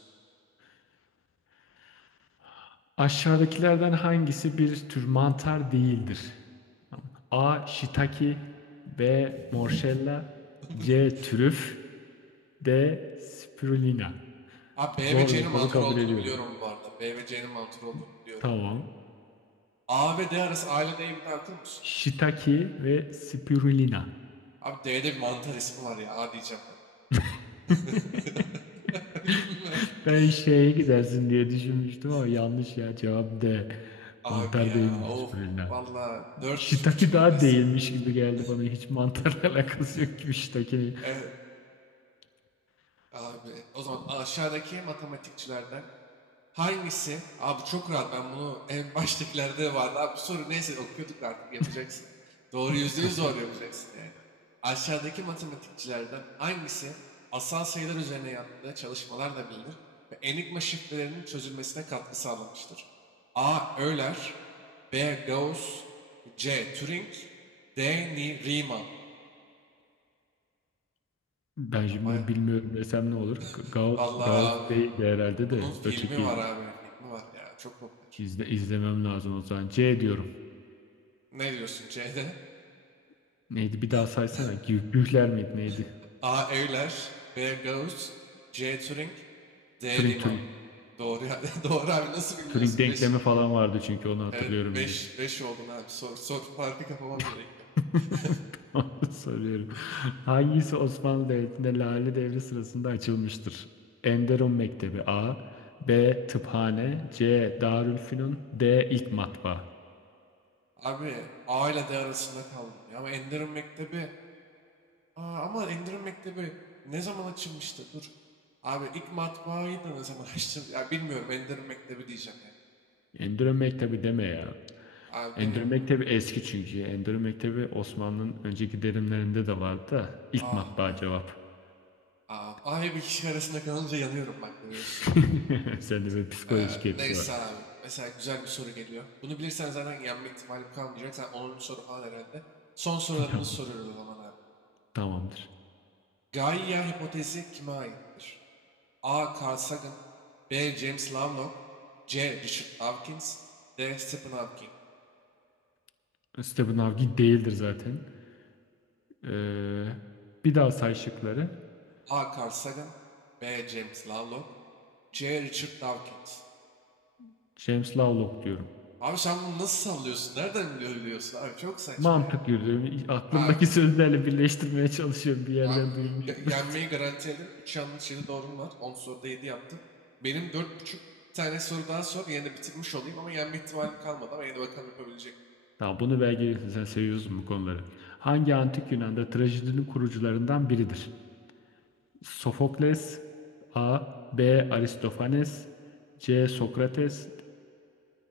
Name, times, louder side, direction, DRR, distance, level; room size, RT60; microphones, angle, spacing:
voice 1, 3.0-6.4 7.3-8.4 8.9-10.2 10.7-11.8 12.6-13.0 13.4-14.1 15.1-16.3 17.9-18.0 18.4-18.8 21.8-24.1 27.1-27.4 27.7-28.2 29.3-29.5 29.7-35.1 35.3-35.7 36.5-41.1 51.6-51.7 71.6-74.0 74.2-76.3 78.2-80.2 83.5-85.9 89.9-90.4 92.5-94.9 97.1-97.3 97.8-98.2 98.7-103.6 104.0-105.4 105.9-109.6 123.2-124.5 125.4-131.2 134.7-137.2 143.3-143.4 144.9-145.5 156.4-158.0 159.2-160.0 160.4-161.5 167.2-167.3 167.6-168.6 172.0-176.5 185.8-191.1 192.2-193.2 193.7-194.0 194.3-195.6 196.2-197.4, left 5 dB, 75° left, 12 dB, 0.4 m, -27 dB
voice 2, 9.5-10.0 10.7-10.9 11.2-11.3 14.8-17.9 18.3-18.5 19.9-21.8 24.6-26.6 27.7-27.8 29.2-29.8 30.2-30.3 32.1-32.2 34.2-35.3 35.7-37.2 38.4-38.5 39.1-39.2 39.9-40.1 41.0-41.3 43.1-45.8 46.5-52.0 52.5-54.1 54.6-56.9 57.3-59.7 60.2-62.7 63.3-64.3 64.9-65.8 66.4-67.3 67.8-68.8 72.0-72.2 73.4-74.8 75.5-76.7 77.0-77.7 78.1-78.2 81.3-82.3 83.9-84.0 84.3-84.5 85.7-85.8 86.2-88.1 88.5-89.1 89.8-90.4 91.0-93.1 94.3-97.4 98.1-98.4 99.9-100.0 110.8-114.1 115.2-116.5 116.8-118.1 118.6-122.5 125.1-125.7 130.4-131.1 132.3-135.1 136.5-142.3 142.8-144.3 146.3-148.4 149.0-150.0 150.5-151.5 152.1-153.4 153.8-154.7 162.1-162.9 163.4-164.4 165.1-166.4 169.0-172.3 173.3-173.6 175.6-179.8 180.2-181.0 181.3-185.3, right 3 dB, 35° right, 5 dB, 0.6 m, -34 dB
21.0 x 13.0 x 2.6 m, 2.7 s
head